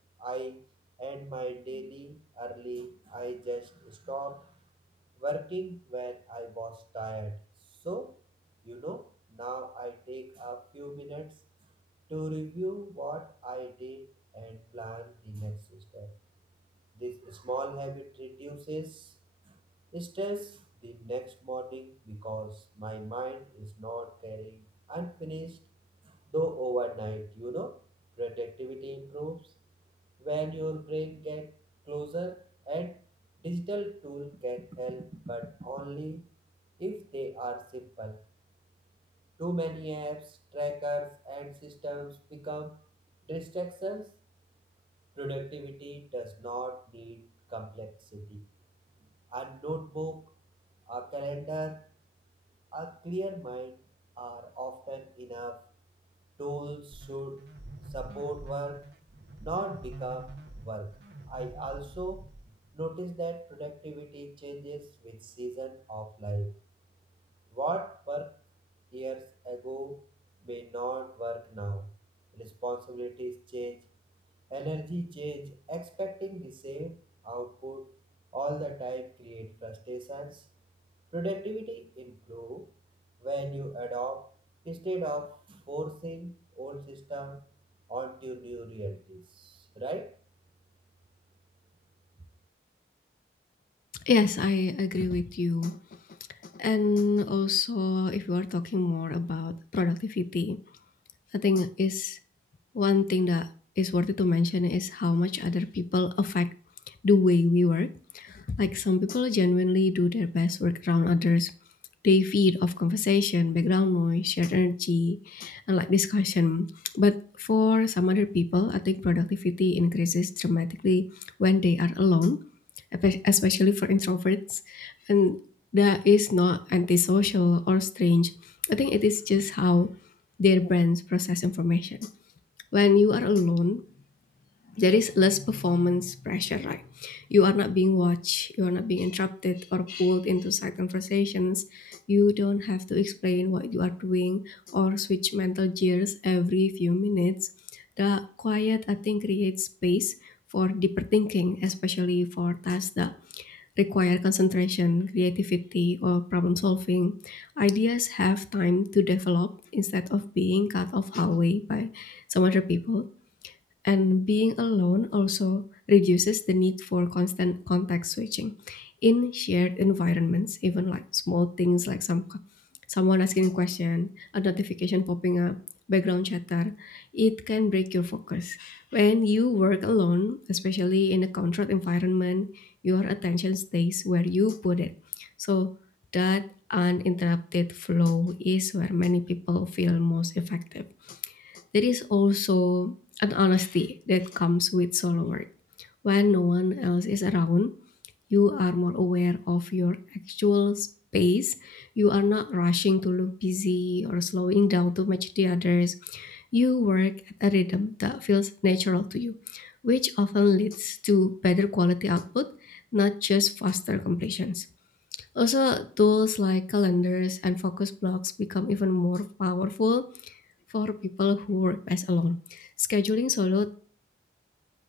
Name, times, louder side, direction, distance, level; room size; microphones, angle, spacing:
voice 1, 0.2-0.6 1.0-4.5 5.2-7.4 7.8-8.1 8.6-11.3 12.1-14.1 14.3-16.1 17.0-19.1 19.5-19.6 19.9-25.6 26.0-27.8 28.2-29.5 30.2-31.5 31.9-33.0 33.4-36.3 36.8-38.2 39.4-42.8 43.3-44.1 45.2-48.4 49.3-50.2 50.9-51.9 52.7-53.8 54.2-55.7 56.4-57.4 57.9-58.9 59.4-60.3 60.6-61.0 61.3-62.2 62.7-66.5 67.5-68.4 68.9-70.0 70.4-71.9 72.3-73.8 74.5-77.0 77.2-77.9 78.3-80.4 81.1-82.7 83.2-84.3 84.6-87.4 87.9-90.1, right 1 dB, 30° right, 0.5 m, -37 dB
sound 1, 56.9-62.7, right 2 dB, 70° right, 0.9 m, -45 dB
voice 2, 94.1-95.8 96.5-100.6 101.3-102.2 102.7-103.5 103.8-106.5 107.0-107.9 108.1-111.5 112.0-116.7 116.9-121.0 121.4-122.4 123.0-125.4 125.7-128.3 128.7-129.9 130.4-132.1 132.7-133.8 134.8-147.4 147.7-150.1 150.5-153.1 153.4-163.0 163.8-172.4 172.9-174.1 174.3-175.6 175.9-182.5 182.8-184.9 185.2-185.7 186.1-186.4 186.7-191.2 191.7-195.4 196.0-197.7 198.3-200.0 200.3-200.9 201.1-207.1 207.4-214.6 215.4-220.0 220.7-223.7, left 3 dB, 50° left, 0.3 m, -25 dB
7.9 x 4.9 x 2.5 m
head